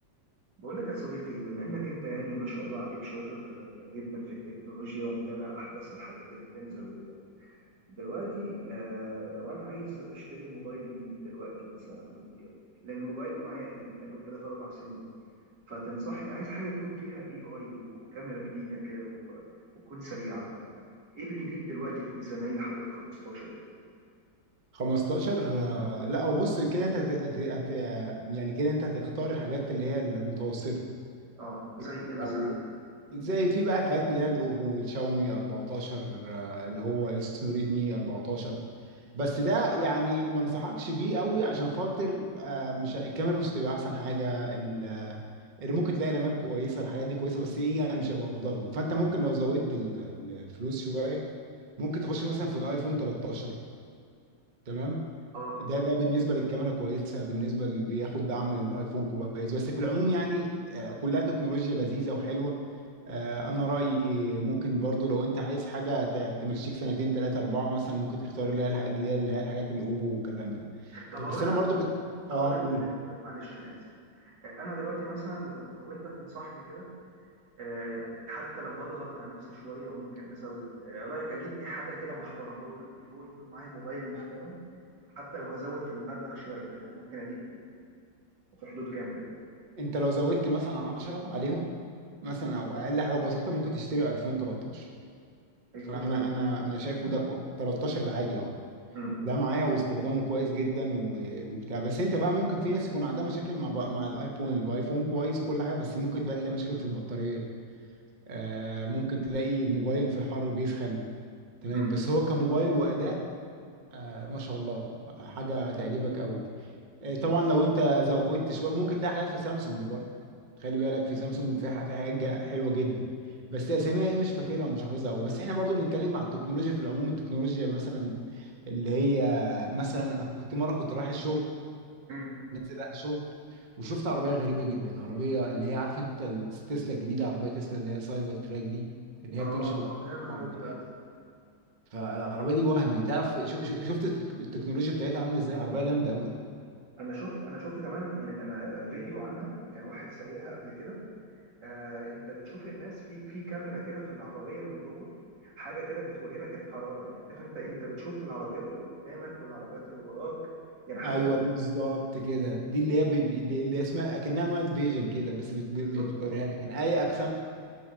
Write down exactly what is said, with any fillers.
بقول لك يا صديقي، بما انك انت يعني ما شاء الله عليك شاطر جدا في التكنولوجيا ومتابع احدث الحاجات اللي بتنزل وكده. دلوقتي آه لو انا عايز اشتري موبايل جديد دلوقتي مثلا، لان الموبايل معايا قديم بقاله ثلاث اربع سنين، فتنصحني عايز حاجه يكون فيها اي اي وكاميرا جديده كده و- وتكون سريعه. ايه اللي جديد دلوقتي في الميزانيه حوالي خمستاشر كده؟ خمستاشر. آه، لا هو بص كده انت هت- هت- هت- يعني كده انت هتختار الحاجات اللي هي المتوسطه. اه، زي ايه مثلا؟ او زي في بقى الحاجات اللي هي الاوبو والشاومي اربعتاشر، آه، اللي هو اسمه ريدمي اربعتاشر. بس ده يعني ما انصحكش بيه قوي عشان خاطر آه، مش الكاميرا مش هتبقى احسن حاجه. ال- آه، اللي ممكن تلاقي رامات كويسه، الحاجات دي كويسه، بس ايه يعني مش هيبقى افضلهم. فانت ممكن لو زودت ال- ال- الفلوس شويه ممكن تخش مثلا في الايفون تلتاشر. تمام. اه، ده ده بالنسبه للكاميرا كويسه، بالنسبه اللي بياخد دعم من الايفون كوبا كويس. بس في العموم يعني آه، كلها تكنولوجيا لذيذه وحلوه. آه، انا رايي ممكن برضو لو انت عايز حاجه ت- تمشيك سنتين ثلاثه اربعه مثلا، ممكن تختار اللي هي الح- اللي هي اللي هي الحاجات الاوبو والكلام ده. طب بس هقول انا لك برضو بت... هقول اه لك قول. حاجه، معلش انا اسف. انا دلوقتي مثلا لو انت تنصحني كده، آه، حتى لو هضغط على نفسي شويه وممكن ازود، آه، رايك اجيب ايه حاجه كده محترمه اللي هو يكون معايا موبايل محترم، حتى لو هزود في المبلغ شويه، يعني ممكن اجيب ايه وفي حدود كام؟ انت لو زودت مثلا عشرة عليهم مثلا او اقل حاجه بسيطه، ممكن تشتري ايفون تلتاشر. ايفون انا انا تلتاشر. انا انا شايفه ده كو- تلتاشر العادي اه. امم. ده معايا واستخدامه كويس جدا و- وبتاع. بس انت بقى ممكن في ناس يكون عندها مشاكل مع مع الايفون. الايفون كويس وكل حاجه، بس ممكن بقى تلاقي مشكله في البطاريه. آه ممكن تلاقي الموبايل في الحر بيسخن. تمام. امم. بس هو كموبايل واداء آه ما شاء الله، حاجه هتعجبك قوي. آه طبعا لو انت زودت شويه ممكن تلاقي حاجات في سامسونج برضه. خلي بالك في سامسونج في ح- في حاجه حلوه جدا. بس اساميها ايه مش فاكرها ومش حافظها قوي. بس احنا برضه بنتكلم عن التكنولوجيا في العموم. التكنولوجيا مثلا اللي هي مثلا انا كنت مره كنت رايح الشغل، امم. نازل رايح الشغل وشفت عربيه غريبه جدا. عربيه اللي هي عارف انت التسلا الجديده، عربيه تسلا اللي هي سايبر تراك دي، اللي هي بتمشي اه يا نهار بالكهرباء ابيض. دي. فالعربيه دي وهمي تعرف شو- شو- شفت التكنولوجيا بتاعتها عامله ازاي. عربيه جامده قوي. انا شفت انا شفت كمان، يعني انا فيديو عنها كان واحد سايقها قبل كده. آه انت بتشوف الناس في في كاميرا كده في العربيه من جوه، حاجه كده بتوري لك الحراره، يعني عارف انت انت بتشوف العربيات اللي قدامك والعربيات اللي وراك، يعني حتى ايوه ال- بالظبط كده. دي اللي هي بي... اللي اللي اسمها اكنها نايت فيجن كده، بس بت- بت- بالظبط. بتوريها لك يعني اي اجسام.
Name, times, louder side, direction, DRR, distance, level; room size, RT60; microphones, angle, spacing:
voice 1, 0.6-7.6 7.9-12.5 12.8-15.0 15.7-19.4 19.9-20.7 21.1-23.6 31.4-32.5 55.3-55.6 70.9-71.6 72.3-73.8 74.2-76.8 77.6-84.6 85.2-87.6 88.6-89.2 95.7-96.1 97.0-97.2 98.9-99.2 111.7-111.9 132.1-132.3 139.4-140.7 142.2-142.4 147.0-151.0 151.6-155.1 155.4-160.3 160.9-161.2 165.8-166.4, right 1 dB, 65° right, -5 dB, 2.4 m, -39 dB
voice 2, 24.7-30.8 31.9-32.5 33.1-38.6 39.1-45.2 45.6-51.2 51.8-53.5 54.7-55.0 55.6-62.6 63.1-71.8 72.3-72.8 89.8-91.7 92.2-94.9 95.9-98.5 99.2-107.4 108.3-111.0 111.6-113.2 113.9-116.4 117.0-120.1 120.6-123.1 123.5-131.5 132.8-133.2 133.5-138.8 139.2-139.8 140.3-140.8 141.9-146.3 161.0-167.3, right 1 dB, 40° right, 0 dB, 0.6 m, -30 dB
7.0 x 6.0 x 6.1 m, 2.3 s
omnidirectional pair, 2.1 m